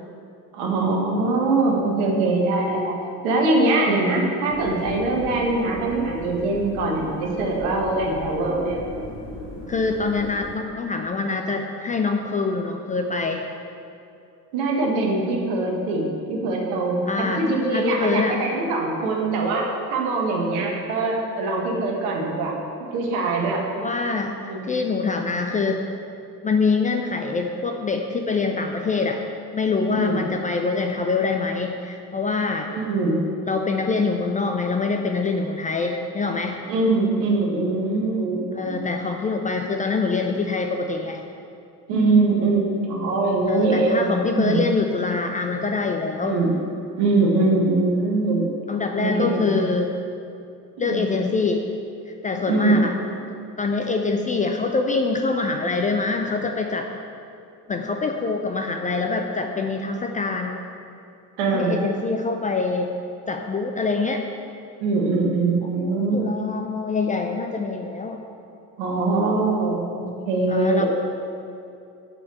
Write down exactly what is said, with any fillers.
อ๋อโอเคโอเคได้ได้ได้แล้วอย่างเงี้ยเดี๋ยวนะถ้าสนใจเริ่มแรกนี่นะต้องหาเอเจนต์ก่อนเดี๋ยวนะไปเสิร์ชว่า Work and Travel เนี่ยคือตอนเนี้ยนะต้องต้องถามนะว่านาจะให้น้องเพิร์ลหรือน้องเพิร์ดไปน่าจะเป็นพี่เพิร์ดสิพี่เพิร์ดโตอ่าแต่คือจริงถ้าๆอ่ะอยากให้พี่เพิร์ดอ่ะไปทั้งสองคนแต่ว่าถ้ามองอย่างเงี้ยก็ลองพี่เพิร์ดก่อนดีกว่าผู้ชายด้วยเพราะว่าอืมที่หนูถามนาคือมันมีเงื่อนไขพวกเด็กที่ไปเรียนต่างประเทศอ่ะไม่รู้ว่ามันจะไป work and travel ได้ไหมเพราะว่าอืมเราเป็นนักเรียนอยู่เมืองนอกไงเราไม่ได้เป็นนักเรียนอยู่เมืองไทยนึกออกไหมอืมอืมอืมอืมเออแต่ของที่หนูไปคือตอนนั้นหนูเรียนอยู่ที่ไทยปกติไง อืมอืมอ๋ออย่างนี้นี่เออแต่เองถ้าของพี่เพิร์ทเรียนอยู่จุฬาอ่ะมันก็ได้อยู่แล้วอืมอืมอืมอืมอันดับแรโอเคกก็คือเลือกเอเจนซี่แต่ส่วอืนมากอ่ะมตอนนี้เอเจนซี่อ่ะเขาจะวิ่งเข้ามหาลัยด้วยมั้งเขาจะไปจัดเหมือนเขาไปโคกับมหาลัยแล้วแบบจัดเป็นนิทรรศการอ่ให้เอเจานซี่เข้าไปจัดบูธอะไรเงี้ยอืมอืมอืมอืมจุฬามอใหญ่ๆอะน่าจะมีอยู่แล้วอ๋อโอเคเออแล้ว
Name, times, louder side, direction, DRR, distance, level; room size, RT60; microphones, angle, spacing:
voice 1, 0.5-3.0 3.2-8.8 14.5-22.6 22.9-23.6 24.5-24.7 30.0-30.2 32.7-33.2 36.7-38.9 41.9-44.6 46.2-46.5 47.0-48.5 49.0-49.6 50.8-51.1 52.5-52.8 61.4-61.8 64.8-66.4 68.8-70.8, right 3 dB, 60° right, -1 dB, 1.8 m, -22 dB
sound 1, 4.5-10.5, equal, 90° right, 2.2 m, -37 dB
voice 2, 9.7-13.4 17.1-18.4 23.7-25.8 26.4-29.2 29.5-32.7 33.5-36.7 38.5-41.2 43.5-46.4 48.7-50.0 50.8-51.6 52.1-52.9 53.6-56.9 57.7-60.6 61.4-63.0 63.3-64.2 65.6-68.2 70.5-70.8, left 4 dB, 15° left, 3 dB, 0.4 m, -25 dB
7.3 x 5.9 x 7.7 m, 2.6 s
figure-of-eight pair, 60°, 50 cm